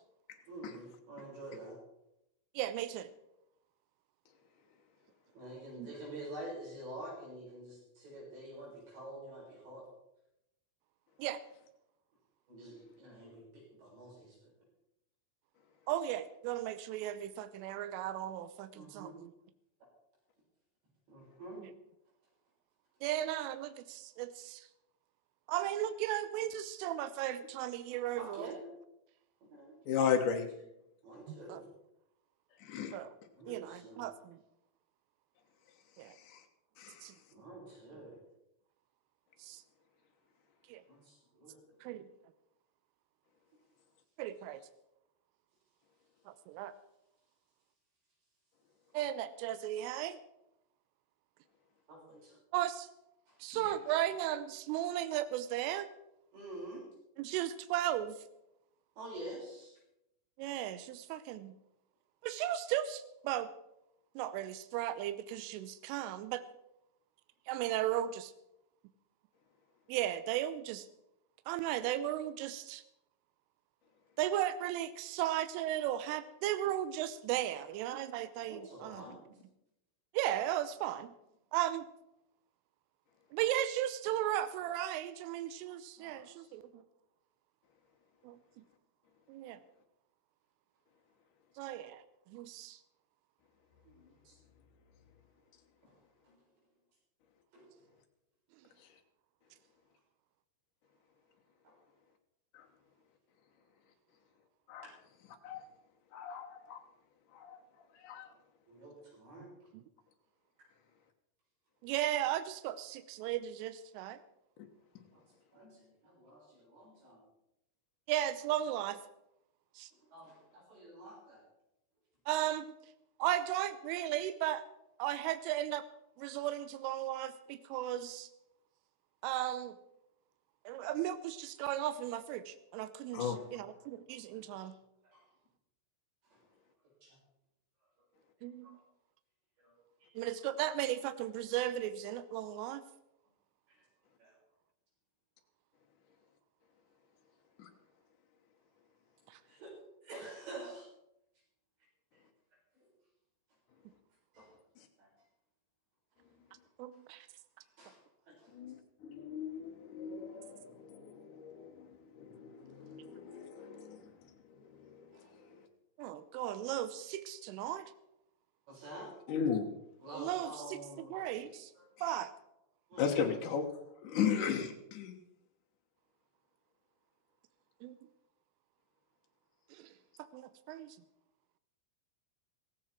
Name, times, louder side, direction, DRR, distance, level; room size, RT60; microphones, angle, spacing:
voice 1, 0.5-1.8 5.3-9.9 12.5-14.5 18.7-19.2 21.1-21.6 28.2-28.7 29.5-29.8 31.0-31.7 33.3-34.1 37.3-38.2 40.9-41.6 51.9-52.4 53.3-53.4 56.3-56.9 59.0-59.7 78.4-79.4 86.0-86.5 93.9-94.4 95.9-96.0 96.2-96.4 97.5-97.7 101.6-101.8 108.7-109.5 115.1-115.2 115.5-117.2 119.9-121.4 133.2-133.7 134.3-134.7 135.1-135.2 136.2-136.4 137.0-137.2 138.6-138.8 139.6-139.7 140.1-140.3 143.7-143.9 144.2-144.4 149.5-149.7 150.0-150.9 152.1-152.2 154.3-154.5 155.0-155.1 157.8-158.5 162.7-162.8 165.1-165.3 168.7-169.1 170.0-171.1 171.8-171.9 172.9-173.4, right 1 dB, 60° right, -4 dB, 8.9 m, -48 dB
voice 2, 2.6-3.1 5.8-5.9 11.2-11.4 15.9-19.3 21.6-21.7 23.0-24.7 25.5-28.5 31.5-31.6 32.9-33.1 33.5-34.4 36.0-36.2 37.0-37.1 39.4-39.6 40.7-40.8 41.8-42.1 44.2-44.6 46.3-46.7 48.9-50.2 52.5-52.9 53.4-55.9 57.2-58.2 60.4-61.5 62.2-63.5 64.2-66.4 67.5-68.3 69.9-70.9 71.5-72.8 74.2-79.0 80.1-81.1 81.5-81.9 83.3-86.8 88.2-88.6 89.3-89.6 91.6-92.0 92.3-92.8 109.7-109.8 111.8-114.2 118.1-119.0 119.8-119.9 122.3-122.7 123.2-124.7 125.0-125.8 126.2-128.3 129.2-129.8 130.7-134.7 138.4-138.8 140.2-142.8 149.3-149.4 156.8-157.3 166.0-167.9 170.1-171.7 172.0-172.3 177.8-178.0 179.7-179.9 180.3-181.0, right 12 dB, 85° right, 11 dB, 3.2 m, -36 dB
voice 3, 29.9-30.4 32.6-32.9 36.3-36.4 36.8-37.1 53.5-53.7 102.5-102.6 104.7-104.9 105.4-105.6 106.1-106.8 107.3-107.6 108.0-108.3 133.1-133.4 147.6-147.7 158.5-164.3 164.6-165.7 169.3-169.7 173.0-173.6 174.0-175.2, left 7 dB, 90° left, 2 dB, 1.7 m, -36 dB
16.5 x 16.0 x 4.5 m, 0.82 s
omnidirectional pair, 5.8 m